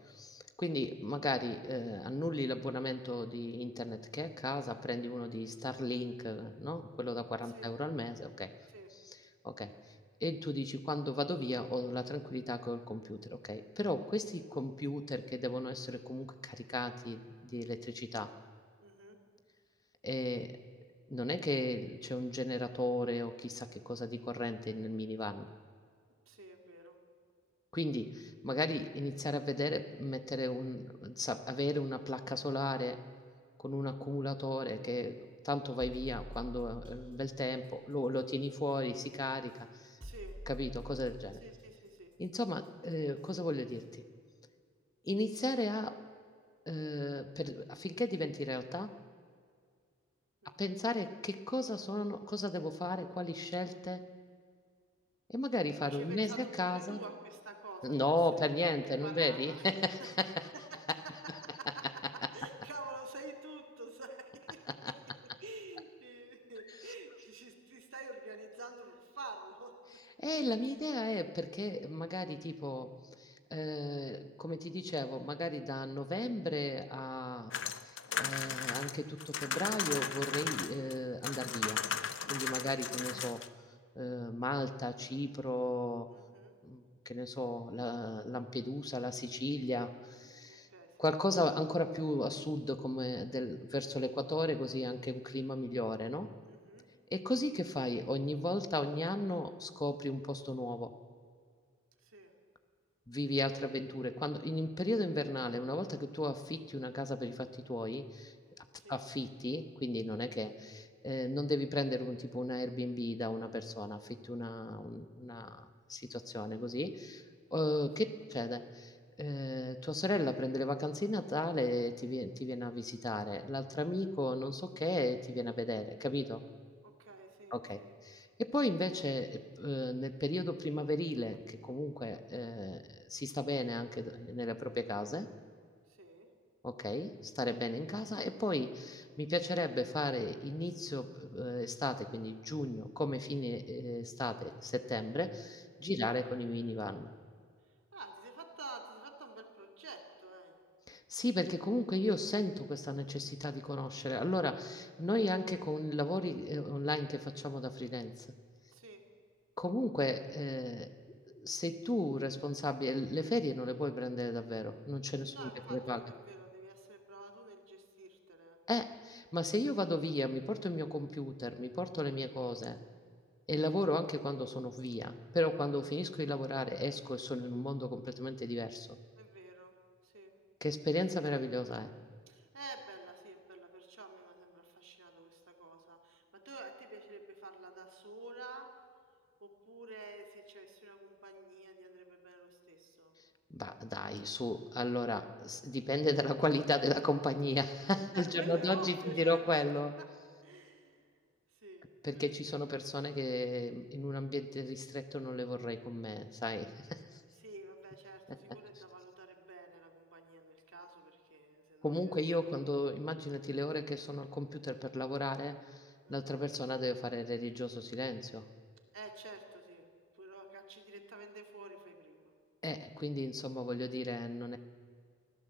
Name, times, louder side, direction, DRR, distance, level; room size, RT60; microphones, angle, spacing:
voice 1, 0.0-8.5 9.4-9.7 10.2-18.3 20.0-20.6 21.1-25.5 27.7-33.0 33.6-40.0 40.5-41.4 42.2-43.8 45.0-46.0 46.7-48.9 50.6-54.1 55.3-57.0 57.8-60.3 64.7-64.9 70.2-72.9 73.2-77.5 77.8-81.8 82.3-83.4 83.9-86.1 86.6-90.7 91.0-96.3 97.1-100.9 103.1-108.3 108.9-117.2 117.5-118.0 118.3-126.4 127.5-135.3 136.6-147.1 150.9-158.3 159.6-160.9 161.3-166.0 168.7-172.8 173.5-178.9 180.6-181.9 193.5-199.9 202.0-207.2 211.8-215.8 216.1-218.4 222.6-224.6, left 1 dB, 20° left, 10 dB, 1.0 m, -36 dB
voice 2, 18.8-19.2 26.3-27.0 40.0-40.4 41.4-42.1 50.4-50.8 55.8-58.4 58.9-59.7 60.0-60.1 60.7-61.1 61.4-61.7 62.3-64.9 65.4-69.8 77.3-77.5 82.3-82.8 86.1-86.6 90.5-91.1 96.5-96.9 102.0-102.3 103.6-103.8 108.8-109.0 118.0-118.1 126.8-127.9 135.9-136.3 145.8-146.1 147.9-150.6 158.7-159.0 165.3-168.6 173.8-173.9 179.2-179.7 180.0-180.3 182.3-188.7 189.4-193.1 198.1-199.4 200.4-201.1 201.5-201.9 202.1-202.6 207.4-212.5 216.0-216.4 218.9-219.9 220.2-222.3, right 2 dB, 80° right, 4 dB, 2.5 m, -49 dB
sound 1, 35.8-37.1 38.9-39.1 40.0-41.3 43.2-43.3 43.8-43.9, equal, 25° right, 2.5 m, -46 dB
sound 2, 77.5-81.0 81.2-83.5, left 8 dB, 65° left, 0.8 m, -36 dB
24.0 x 16.0 x 7.8 m, 2.1 s
head